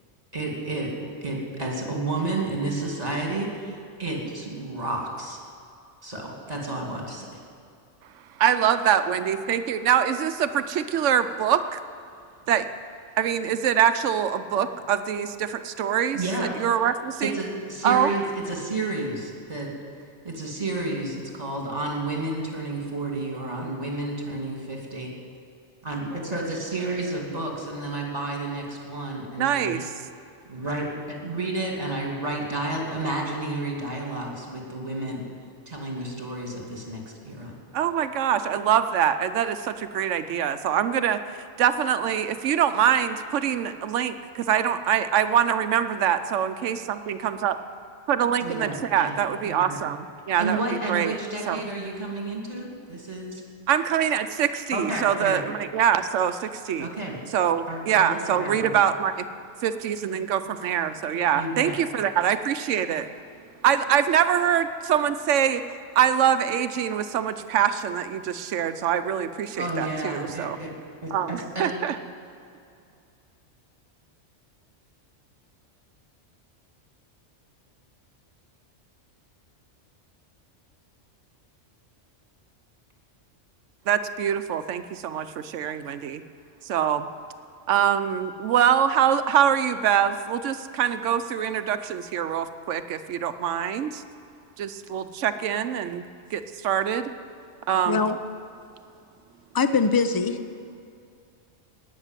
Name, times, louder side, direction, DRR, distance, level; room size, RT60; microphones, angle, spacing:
voice 1, 0.3-5.4 6.0-7.3 16.1-16.5 17.2-19.7 20.2-25.1 25.8-29.8 30.5-35.2 35.7-37.5 48.4-49.2 49.4-49.8 50.4-53.4 54.7-55.4 56.8-57.2 57.7-58.7 61.3-61.7 69.6-70.7 71.0-71.7, right 2 dB, 35° right, -1 dB, 2.7 m, -31 dB
voice 2, 8.4-11.8 12.5-12.7 13.2-17.4 17.8-18.1 29.4-29.9 37.7-41.2 41.6-47.6 48.1-50.6 50.9-51.2 51.5-51.6 53.7-56.9 57.3-59.3 59.6-63.1 63.6-65.6 66.0-70.6 71.1-72.0 83.9-86.2 86.6-87.1 87.7-94.0 94.6-97.0 97.7-98.1, right 9 dB, 90° right, 10 dB, 1.0 m, -24 dB
voice 3, 97.9-98.2 99.5-100.4, left 4 dB, 25° left, 9 dB, 0.5 m, -22 dB
19.0 x 6.6 x 9.1 m, 2.4 s
omnidirectional pair, 1.2 m